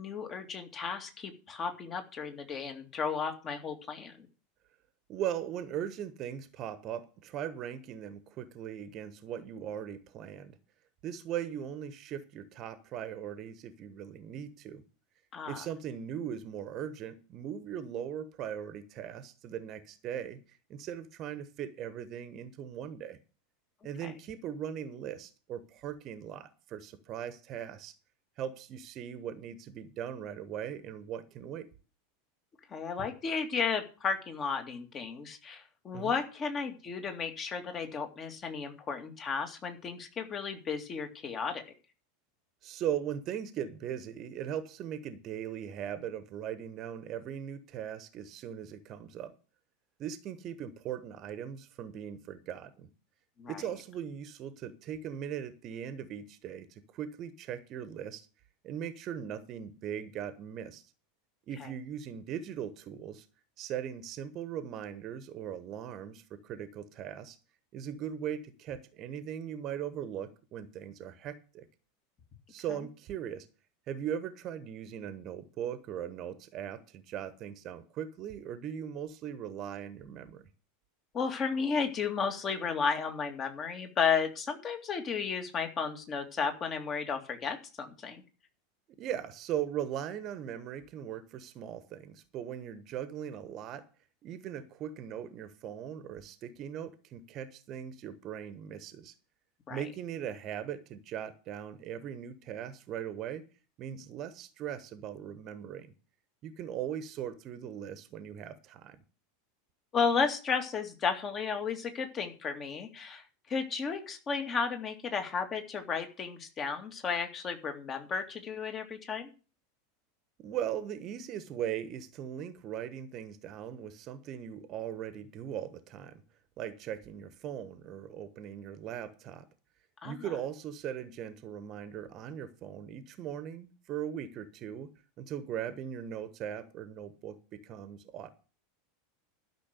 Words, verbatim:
New urgent tasks keep popping up during the day and throw off my whole plan. Well, when urgent things pop up, try ranking them quickly against what you already planned. This way, you only shift your top priorities if you really need to. If Ah, something new is more urgent, move your lower priority tasks to the next day instead of trying to fit everything into one day. And then okay. keep a running list or parking lot for surprise tasks. Helps you see what needs to be done right away and what can wait. Okay, I like the idea of parking lotting things. Mhm. What can I do to make sure that I don't miss any important tasks when things get really busy or chaotic? So, when things get busy, it helps to make a daily habit of writing down every new task as soon as it comes up. This can keep important items from being forgotten. It's Right. also useful to take a minute at the end of each day to quickly check your list and make sure nothing big got missed. If you're Okay. using digital tools, setting simple reminders or alarms for critical tasks is a good way to catch anything you might overlook when things are hectic. So Okay. I'm curious, have you ever tried using a notebook or a notes app to jot things down quickly, or do you mostly rely on your memory? Well, for me, I do mostly rely on my memory, but sometimes I do use my phone's notes app when I'm worried I'll forget something. Yeah, so relying on memory can work for small things, but when you're juggling a lot, even a quick note in your phone or a sticky note can catch things your brain misses. Right. Making it a habit to jot down every new task right away means less stress about remembering. You can always sort through the list when you have time. Well, less stress is definitely always a good thing for me. Could you explain how to make it a habit to write things down so I actually remember to do it every time? Well, the easiest way is to link writing things down with something you already do all the time, like checking your phone or opening your laptop. You could Ah, also set a gentle reminder on your phone each morning for a week or two until grabbing your notes app or notebook becomes automatic.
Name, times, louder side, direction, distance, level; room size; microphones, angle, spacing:
voice 1, 0.0-4.3 15.3-15.6 24.0-24.1 32.7-41.6 53.4-53.6 61.6-61.7 81.1-88.2 99.7-99.8 109.9-119.3 130.0-130.3, left 5 dB, 30° left, 2.3 m, -33 dB
voice 2, 5.1-10.5 11.0-14.8 15.5-20.4 20.7-23.2 23.8-27.9 28.4-31.7 35.9-36.1 42.6-49.3 50.0-52.9 53.5-58.3 58.6-60.8 61.5-63.3 63.6-67.4 67.7-71.7 72.5-73.5 73.9-80.4 89.0-93.9 94.2-99.1 99.7-103.4 103.8-105.9 106.4-109.0 120.4-126.2 126.6-129.5 130.0-134.9 135.2-138.3, right 9 dB, 40° right, 1.1 m, -39 dB
12.5 x 6.1 x 7.9 m
figure-of-eight pair, 85°, 0 cm